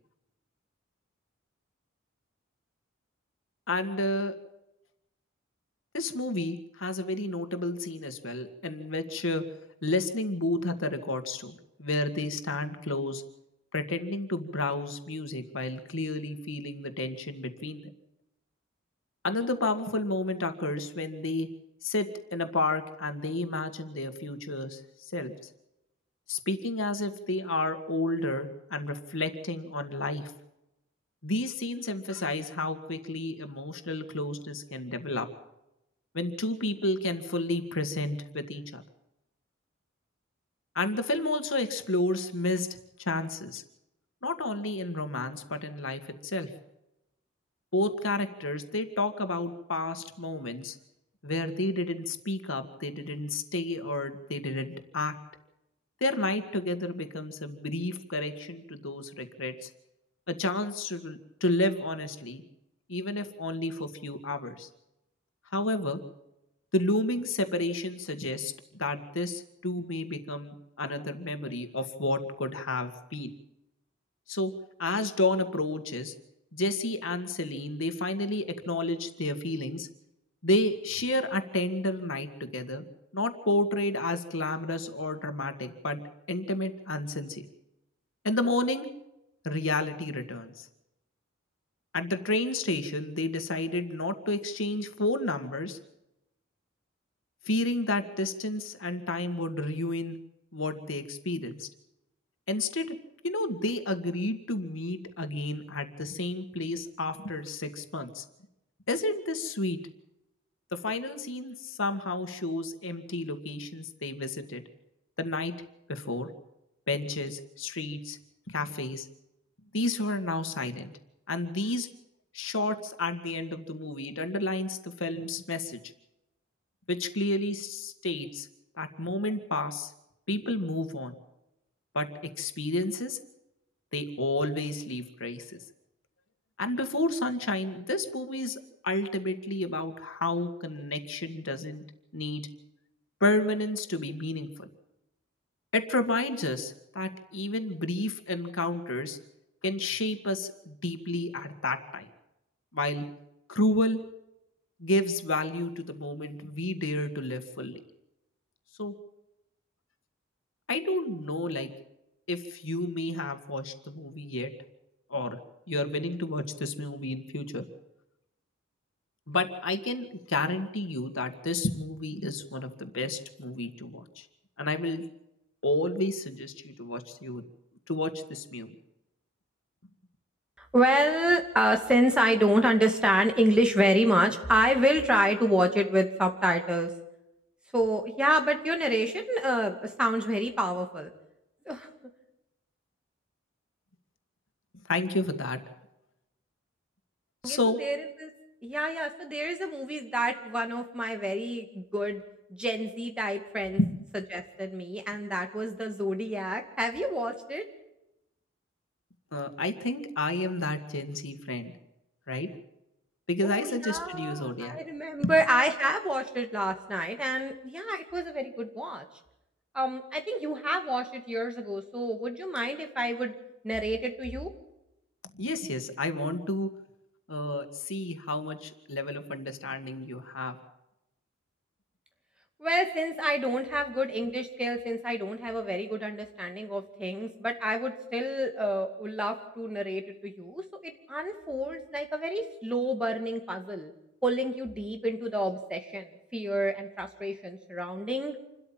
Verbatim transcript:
And uh, this movie has a very notable scene as well, in which uh, listening booth at the record store, where they stand close, pretending to browse music while clearly feeling the tension between them. Another powerful moment occurs when they sit in a park and they imagine their future selves, speaking as if they are older and reflecting on life. These scenes emphasize how quickly emotional closeness can develop when two people can fully present with each other. And the film also explores missed chances, not only in romance but in life itself. Both characters they talk about past moments where they didn't speak up, they didn't stay, or they didn't act. Their night together becomes a brief correction to those regrets, a chance to, to live honestly, even if only for few hours. However, the looming separation suggests that this too may become another memory of what could have been. So, as dawn approaches, Jesse and Celine they finally acknowledge their feelings. They share a tender night together, not portrayed as glamorous or dramatic, but intimate and sincere. In the morning, reality returns. At the train station, they decided not to exchange phone numbers, fearing that distance and time would ruin what they experienced. Instead, you know, they agreed to meet again at the same place after six months. Isn't this sweet? The final scene somehow shows empty locations they visited the night before, benches, streets, cafes. These were now silent. And these shots at the end of the movie, it underlines the film's message, which clearly states that moment pass, people move on, but experiences, they always leave traces. And before Sunshine, this movie is ultimately about how connection doesn't need permanence to be meaningful. It reminds us that even brief encounters can shape us deeply at that time, while cruel gives value to the moment we dare to live fully. So, I don't know, like, if you may have watched the movie yet, or you're willing to watch this movie in future. But I can guarantee you that this movie is one of the best movie to watch, and I will always suggest you to watch you to watch this movie. Well, uh, since I don't understand English very much, I will try to watch it with subtitles. So, yeah, but your narration uh, sounds very powerful. So, Thank you for that. okay, so there So, is this. Yeah, yeah. So there is a movie that one of my very good Gen Z type friends suggested me, and that was the Zodiac. Have you watched it? uh, I think I am that Gen Z friend, right? Because I Oh suggested you yeah, Zodiac. I remember I have watched it last night, and yeah, it was a very good watch. Um, I think you have watched it years ago, so would you mind if I would narrate it to you? Yes, yes, I want to uh, see how much level of understanding you have. Well, since I don't have good English skills, since I don't have a very good understanding of things, but I would still uh, would love to narrate it to you. So it unfolds like a very slow burning puzzle, pulling you deep into the obsession, fear, and frustration surrounding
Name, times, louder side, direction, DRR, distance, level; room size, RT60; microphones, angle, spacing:
voice 1, 3.7-4.3 5.9-9.4 9.8-13.2 13.7-17.9 19.2-21.5 21.8-25.3 26.3-30.3 31.2-35.3 36.1-38.8 40.8-42.7 43.0-43.6 44.2-46.5 47.7-50.8 51.2-55.1 56.0-59.7 60.3-62.4 62.9-64.7 65.5-66.0 66.7-73.3 74.3-74.5 74.8-76.1 76.5-79.9 80.4-82.8 83.1-86.0 86.3-87.4 88.2-88.9 89.4-90.7 91.9-95.8 97.5-100.2 100.5-101.7 102.5-103.0 103.2-108.2 108.9-109.8 110.7-114.6 115.2-115.5 115.9-116.3 116.9-118.2 118.5-119.1 119.7-120.9 121.3-121.9 122.3-125.8 126.9-128.5 128.7-129.9 130.3-131.2 131.9-132.1 132.4-133.2 133.9-135.6 136.6-141.8 142.1-142.5 143.2-144.7 145.7-149.2 149.6-152.1 152.7-153.0 153.5-154.0 154.8-157.8 158.8-158.9 160.7-161.7 162.3-164.5 165.1-165.4 165.7-167.6 169.3-174.3 174.6-175.0 175.6-177.4 177.9-178.7 194.9-195.6 197.4-197.8 203.8-204.0 209.3-211.7 212.3-212.5 213.3-214.8 215.2-215.3 225.2-226.7 227.3-230.6, left 2 dB, 90° left, 8 dB, 2.0 m, -31 dB
voice 2, 180.7-186.9 187.7-191.1 191.7-191.9 197.4-198.3 198.6-202.2 202.5-203.8 204.3-207.6 213.4-219.0 219.7-223.3 223.6-224.5 232.6-243.9 244.2-248.4, equal, 5° right, 5 dB, 2.3 m, -28 dB
28.0 x 13.0 x 7.5 m, 0.87 s
head